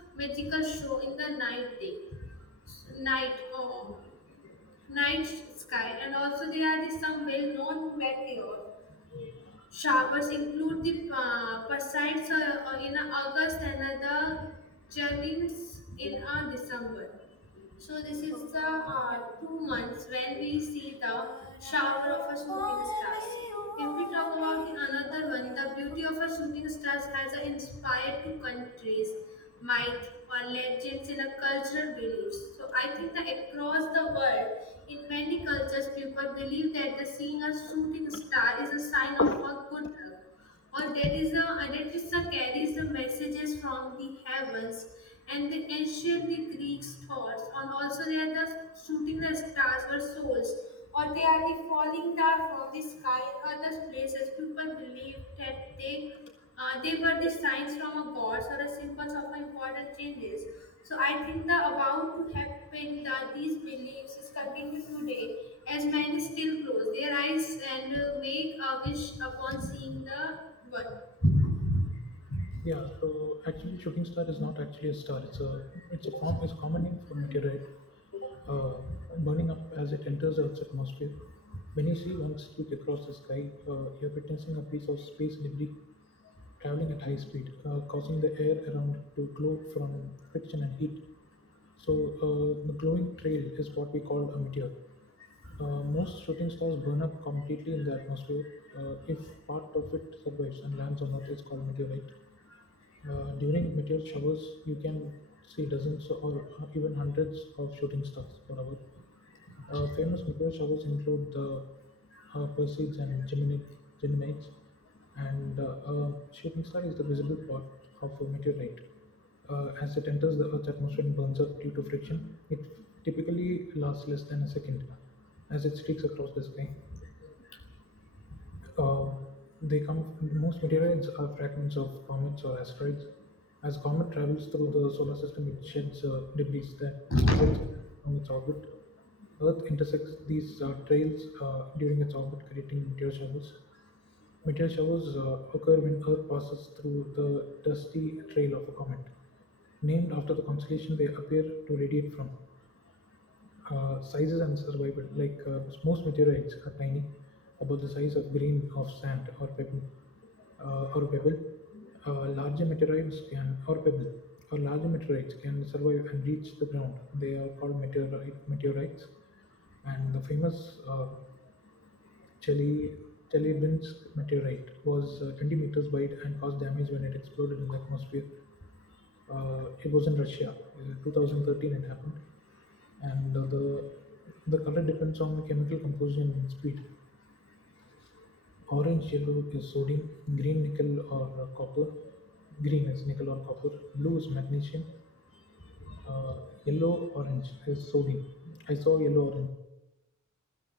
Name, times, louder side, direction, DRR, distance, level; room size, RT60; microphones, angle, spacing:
voice 1, 0.1-2.0 2.7-4.1 4.9-5.4 5.7-8.6 9.7-14.5 14.9-17.1 17.9-21.3 21.6-23.3 23.8-29.1 29.6-29.9 30.3-34.5 34.9-40.1 40.7-44.8 45.3-48.5 48.9-50.5 50.9-56.0 56.6-60.4 60.9-65.3 65.7-70.3 70.6-70.9 71.2-71.9 72.3-72.6 75.3-75.4 76.3-76.4 77.1-77.4 109.6-109.8 137.1-137.5 195.9-196.0, left 2 dB, 75° left, 4 dB, 7.6 m, -31 dB
sound 1, 18.3-19.7 20.0-20.3 20.9-21.0 21.2-26.0, left 2 dB, 20° left, 5.5 m, -39 dB
voice 2, 72.6-75.6 75.9-77.6 78.1-81.1 81.7-85.7 86.6-90.1 90.5-90.9 91.9-94.7 95.6-98.4 98.7-99.2 99.5-99.8 100.2-102.0 103.0-105.1 105.5-108.8 109.7-111.6 112.3-113.7 114.0-114.4 115.2-117.6 118.0-118.7 119.5-122.6 123.0-124.8 125.5-126.7 128.8-129.2 129.6-133.0 133.6-136.9 137.4-137.5 138.0-138.5 139.4-143.4 144.4-149.0 149.8-152.3 153.6-157.0 157.6-159.8 160.6-161.4 161.7-164.1 164.5-168.9 169.8-171.1 172.4-172.9 173.3-174.6 174.8-178.2 179.3-182.1 183.0-183.8 184.5-186.8 188.7-191.9 192.6-194.8 196.1-198.2 198.5-199.5, left 2 dB, 55° left, 5 dB, 1.6 m, -31 dB
22.0 x 15.5 x 9.8 m, 0.95 s
head